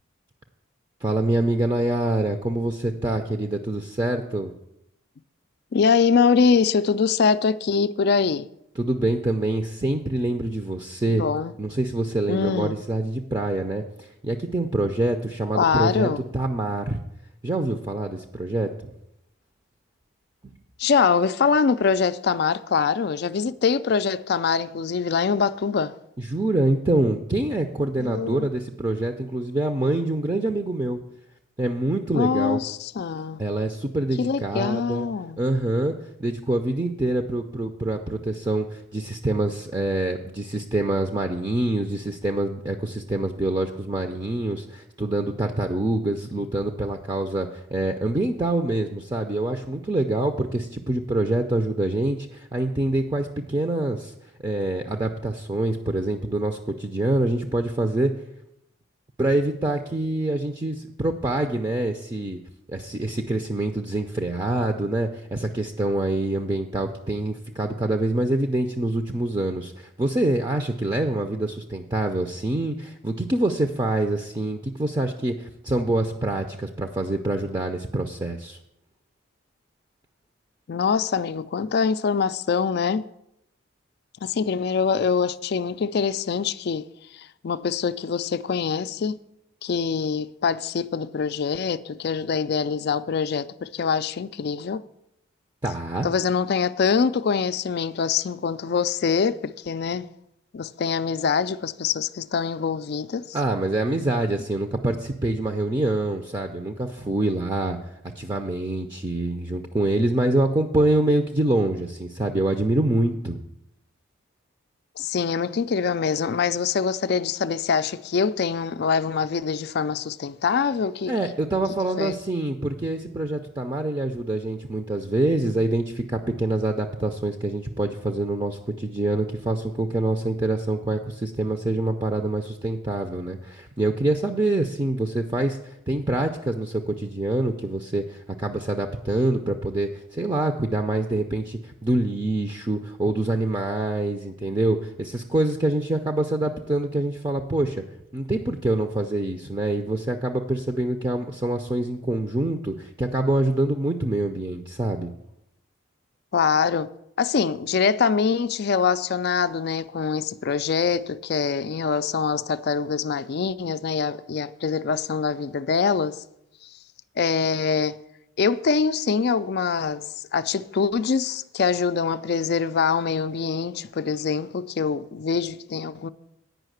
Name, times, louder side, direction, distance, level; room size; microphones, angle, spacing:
voice 1, 1.0-4.5 8.8-11.2 11.6-17.0 17.4-18.7 20.4-20.6 26.2-31.0 31.6-32.6 33.4-35.1 35.4-54.1 54.4-58.1 59.2-62.4 62.7-78.6 95.6-96.1 103.3-107.8 108.2-113.4 121.1-147.8 148.1-155.1, right 2 dB, 20° right, 0.5 m, -25 dB
voice 2, 5.7-8.5 11.1-11.5 12.3-12.8 15.5-16.2 20.8-26.0 28.0-28.5 32.1-33.4 34.2-35.4 80.7-83.1 84.2-86.8 87.1-89.2 89.6-94.8 96.0-100.1 100.5-103.4 115.0-121.2 122.0-122.2 156.3-156.9 157.2-166.2 167.2-168.0 168.4-170.0 170.3-176.1, left 6 dB, 50° left, 0.3 m, -24 dB
9.1 x 5.6 x 7.9 m
head